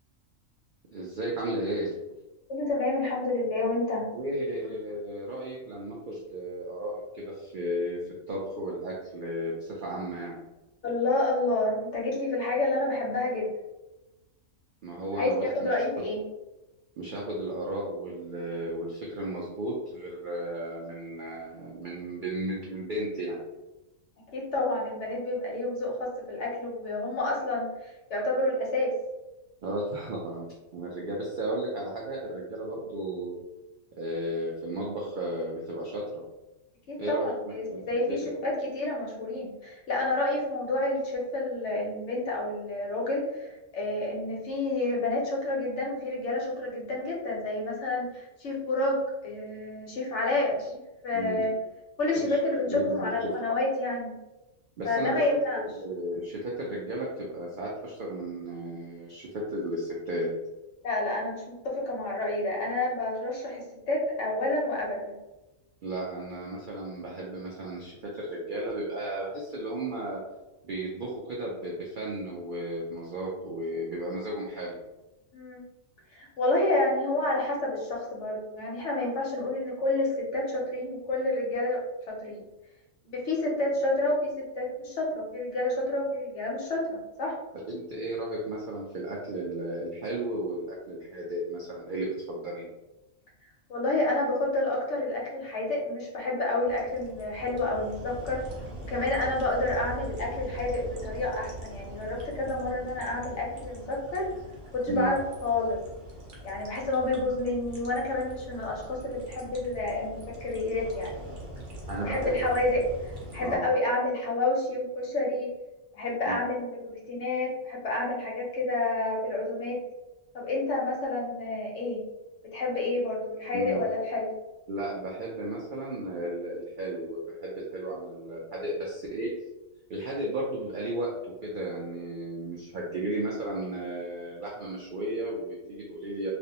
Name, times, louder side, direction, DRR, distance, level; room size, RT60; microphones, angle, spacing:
voice 1, 0.9-1.9 4.1-8.0 8.3-10.4 14.8-16.0 17.0-23.4 29.6-33.4 34.0-36.2 37.0-37.3 37.6-37.8 51.1-51.4 52.2-52.4 52.7-53.3 54.8-55.2 55.8-60.3 65.8-70.2 70.6-74.8 87.7-92.7 104.9-105.1 111.9-112.4 113.4-113.7 116.3-116.4 123.5-123.8 124.7-129.3 129.9-131.1 131.4-136.3, right 1 dB, 80° right, -3 dB, 0.4 m, -34 dB
voice 2, 2.5-4.0 10.8-13.5 15.2-16.2 24.3-28.9 36.9-50.7 51.0-51.5 52.0-54.2 54.8-55.6 60.8-65.2 75.3-75.6 76.1-81.8 82.1-82.4 83.0-87.3 93.7-98.4 98.9-104.3 104.7-105.8 106.4-111.1 112.0-112.9 113.3-115.5 115.9-119.8 120.3-122.0 122.5-124.3, left 2 dB, 65° left, -2 dB, 0.9 m, -29 dB
sound 1, 96.6-113.6, right 1 dB, 55° right, 0.8 m, -42 dB
2.4 x 2.1 x 2.8 m, 1.0 s
omnidirectional pair, 1.4 m